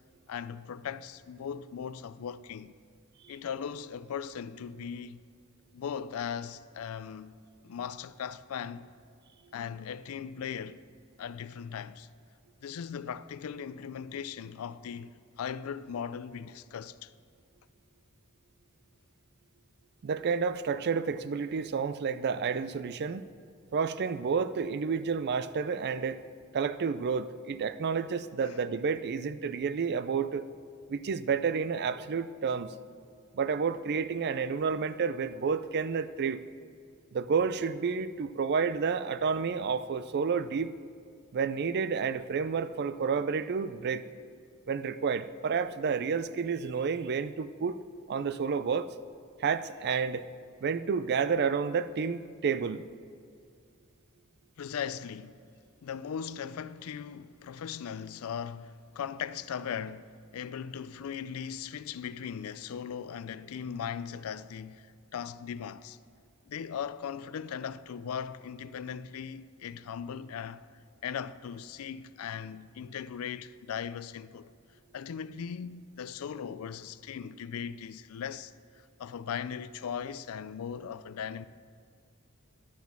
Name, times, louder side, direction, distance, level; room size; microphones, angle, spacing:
voice 1, 0.3-2.8 3.3-5.2 5.7-8.9 9.5-10.8 11.2-12.1 12.6-17.1 54.6-55.4 55.8-66.0 66.5-70.6 71.0-74.5 74.9-78.5 79.0-81.4, left 7 dB, 80° left, 0.4 m, -38 dB
voice 2, 20.0-23.2 23.7-26.2 26.5-30.5 30.9-32.7 33.3-36.4 37.1-40.7 41.3-44.0 44.7-47.8 48.1-48.9 49.4-50.2 50.6-52.9, right 5 dB, 50° right, 0.4 m, -30 dB
11.5 x 5.8 x 7.3 m
head